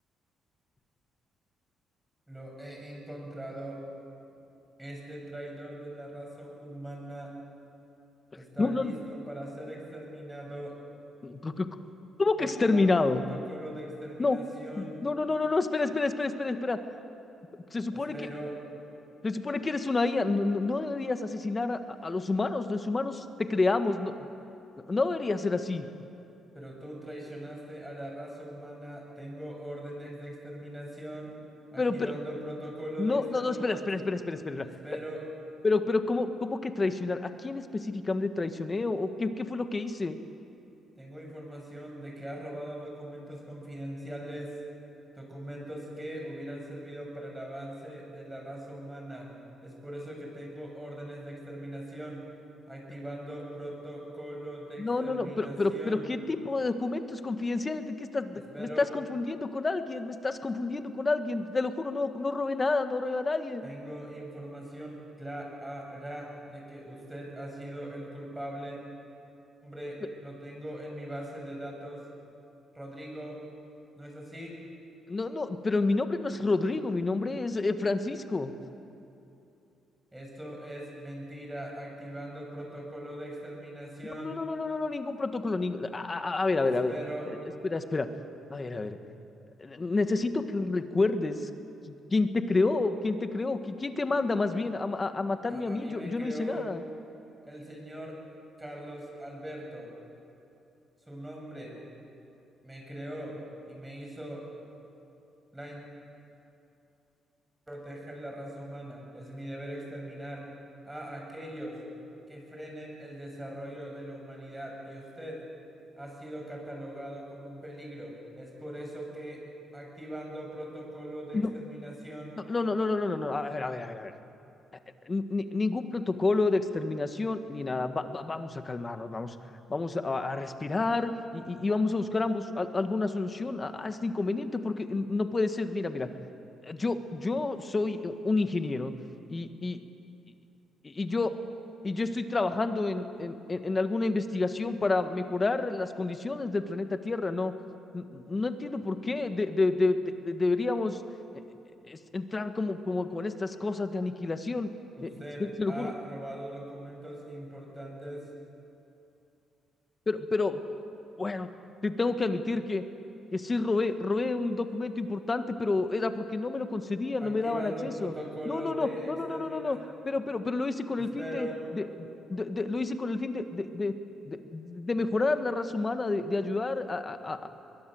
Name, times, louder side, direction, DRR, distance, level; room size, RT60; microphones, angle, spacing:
voice 1, 2.3-3.8 4.8-7.3 8.3-10.7 12.4-15.0 17.9-18.5 26.5-31.3 31.7-33.8 34.6-35.2 41.0-44.5 45.1-49.3 49.6-52.2 52.7-56.1 58.5-58.8 63.6-68.8 69.6-72.0 72.7-73.4 74.0-74.5 80.1-84.4 86.6-87.3 95.5-96.6 97.5-98.1 98.6-99.9 101.1-101.8 102.6-103.4 103.7-104.4 105.5-105.8 107.7-110.4 110.8-111.8 112.3-115.4 116.0-119.4 119.7-122.3 155.0-158.3 167.2-169.8 171.0-171.6, right 1 dB, 10° right, 0 dB, 7.9 m, -41 dB
voice 2, 8.6-8.9 11.2-11.7 12.2-13.2 14.2-14.4 14.8-16.8 17.7-18.3 19.2-24.3 24.8-25.9 31.8-32.1 33.0-34.7 35.6-40.2 54.8-63.6 75.1-78.5 84.2-86.9 87.3-87.4 87.6-88.1 88.5-89.0 89.6-91.5 91.9-96.8 121.3-121.5 122.5-124.1 125.0-129.3 129.7-136.1 136.7-138.9 139.3-139.8 140.8-141.3 141.8-147.5 147.9-150.0 150.2-151.0 151.3-151.4 151.9-154.7 155.0-155.1 155.6-155.9 160.1-160.6 161.2-161.5 161.8-162.8 163.3-168.1 168.4-169.8 170.0-171.5 171.7-173.9 174.2-177.5, left 3 dB, 30° left, 8 dB, 1.6 m, -29 dB
22.5 x 21.5 x 7.9 m, 2.7 s
cardioid pair, 90°, 0 cm